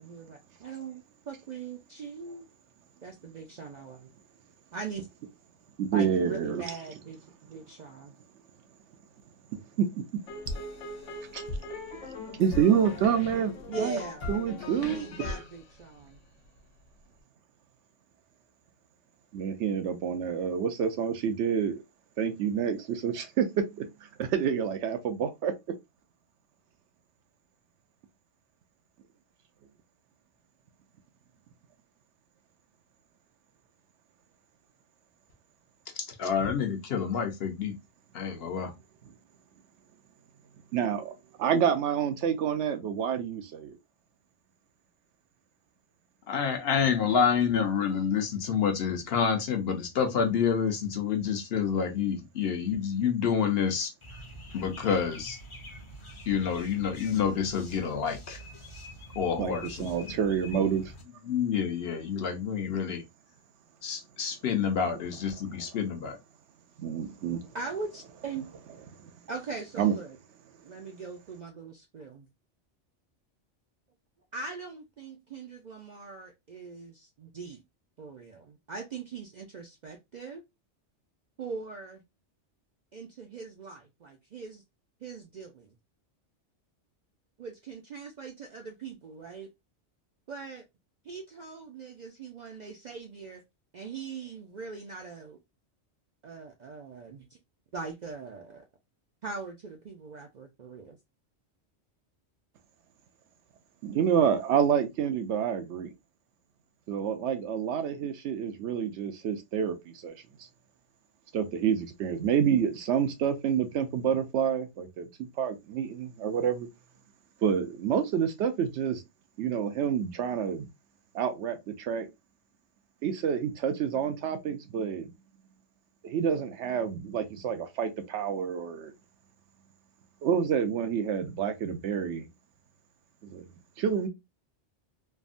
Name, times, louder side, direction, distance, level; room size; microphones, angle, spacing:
voice 1, 0.0-2.5 3.0-4.1 4.7-5.1 5.9-8.2 13.7-14.3 14.7-16.2 67.4-68.5 69.3-70.2 70.6-72.3 74.3-77.6 78.0-80.4 81.4-82.0 82.9-84.6 85.0-85.7 87.4-89.5 90.3-90.6 91.0-93.4 93.7-95.4 96.2-97.3 97.7-98.6 99.2-101.0, right 4 dB, 60° right, 0.5 m, -41 dB
voice 2, 5.8-6.6 9.5-9.9 11.3-11.4 12.3-13.5 13.8-14.0 14.3-15.3 19.3-21.8 22.2-23.9 24.2-25.5 40.7-41.1 41.4-43.8 59.4-60.8 66.8-67.4 69.8-69.9 103.8-105.9 106.9-110.1 111.3-116.7 117.4-119.0 119.4-120.7 121.1-122.1 123.0-125.1 126.0-128.9 130.2-132.3 133.2-133.5 133.8-134.1, right 8 dB, 75° right, 0.8 m, -28 dB
sound 1, 10.3-16.6, left 2 dB, 90° left, 1.0 m, -38 dB
voice 3, 36.0-37.7 38.1-38.7 46.3-53.9 54.5-55.4 56.3-58.4 59.1-60.2 60.4-60.7 61.2-63.0 63.8-66.2, left 7 dB, 60° left, 0.8 m, -28 dB
sound 2, 54.0-61.0, equal, 35° left, 0.6 m, -46 dB
3.4 x 2.1 x 2.4 m
omnidirectional pair, 1.2 m